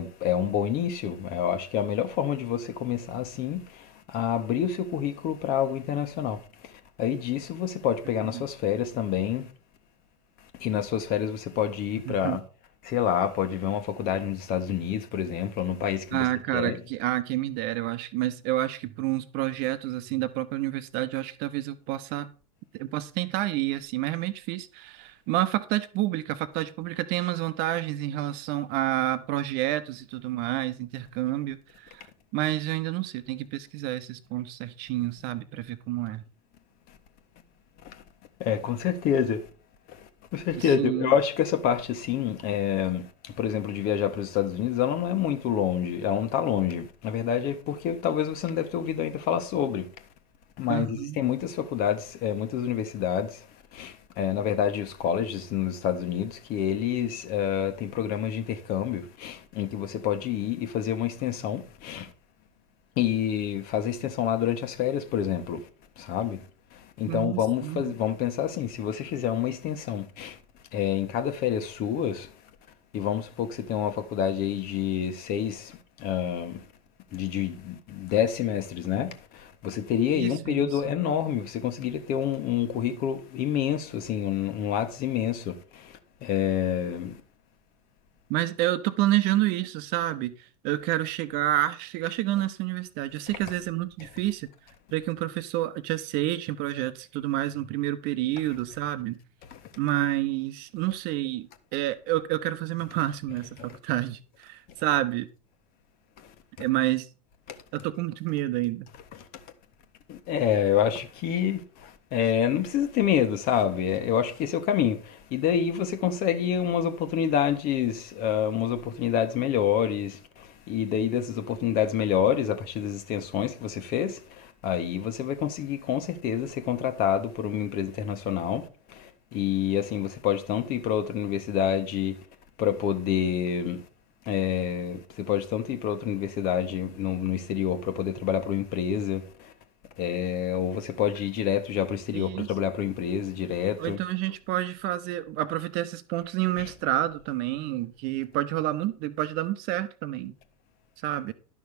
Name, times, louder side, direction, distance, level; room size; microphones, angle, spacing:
voice 1, 0.0-6.7 7.0-9.5 10.6-12.4 12.8-16.3 16.5-16.8 37.8-38.0 38.4-39.5 39.9-49.9 50.6-53.5 53.7-62.1 63.0-65.7 66.0-66.4 66.7-70.4 70.7-72.3 72.9-76.6 77.1-87.2 99.5-99.6 103.6-103.7 106.6-106.7 107.5-107.6 110.1-132.2 132.6-133.8 134.2-139.5 140.0-144.0, left 9 dB, 45° left, 1.5 m, -28 dB
voice 2, 12.1-12.4 16.1-22.3 22.7-32.0 32.3-36.2 40.6-41.1 50.7-51.2 67.1-67.9 80.1-80.7 88.3-90.3 90.6-94.5 94.9-99.2 99.8-105.3 106.6-107.1 107.7-108.9 142.1-142.5 143.8-150.3 151.0-151.3, right 15 dB, 50° right, 1.1 m, -29 dB
11.5 x 6.1 x 5.1 m
hypercardioid pair, 90°, 21 cm